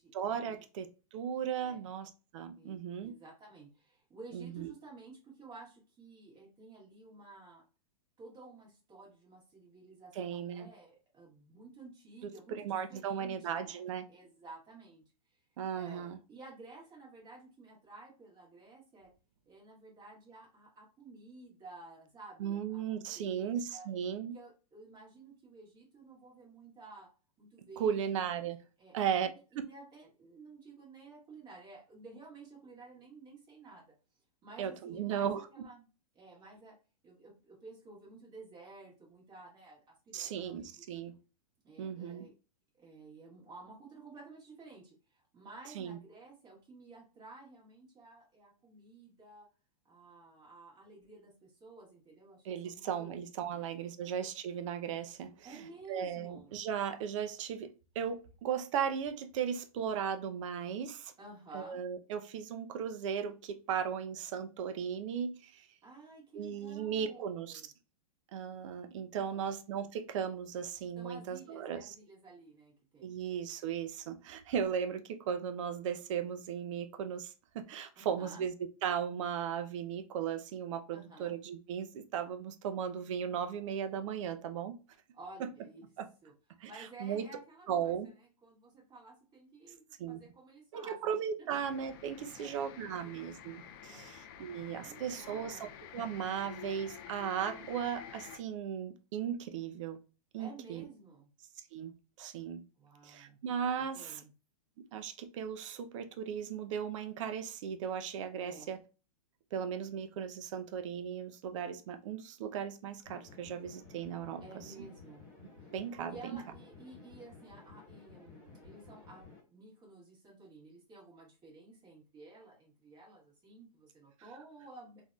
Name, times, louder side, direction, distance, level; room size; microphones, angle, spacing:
voice 1, 0.1-3.1 4.3-4.7 10.2-10.7 12.2-14.0 15.6-16.2 22.4-24.4 27.8-28.6 28.9-29.3 34.6-35.5 40.1-41.2 41.8-42.3 45.7-46.0 52.4-61.1 61.5-65.7 66.3-67.6 68.3-71.9 73.0-78.5 78.8-84.8 85.4-85.5 86.0-86.1 86.6-87.2 87.7-88.1 90.0-90.2 90.7-95.7 95.9-100.0 100.3-100.8 101.7-101.9 102.2-102.6 103.0-104.2 104.9-108.8 109.5-114.4 115.7-116.2, right 8 dB, 55° right, 0.5 m, -37 dB
voice 2, 2.5-7.6 8.2-12.5 12.9-15.0 15.7-19.1 19.4-23.9 24.3-27.1 27.4-28.1 28.8-29.0 29.2-33.9 34.4-35.9 36.1-36.7 37.0-41.1 41.6-42.3 42.8-49.5 49.8-53.1 53.5-53.7 54.0-54.1 55.4-56.5 61.2-61.8 65.8-67.7 69.2-69.5 70.9-73.2 77.9-78.4 80.9-81.3 85.1-85.8 86.2-86.3 86.6-91.2 92.4-93.2 93.8-94.1 94.8-95.7 100.4-101.3 102.8-103.4 103.9-104.3 108.4-108.7 114.4-115.2 115.6-115.7 116.1-125.0, right 3 dB, 20° right, 1.6 m, -53 dB
sound 1, 91.6-98.4, left 8 dB, 40° left, 0.4 m, -50 dB
sound 2, 113.0-119.4, left 4 dB, 20° left, 1.3 m, -55 dB
3.3 x 2.6 x 2.3 m
hypercardioid pair, 145°, 19 cm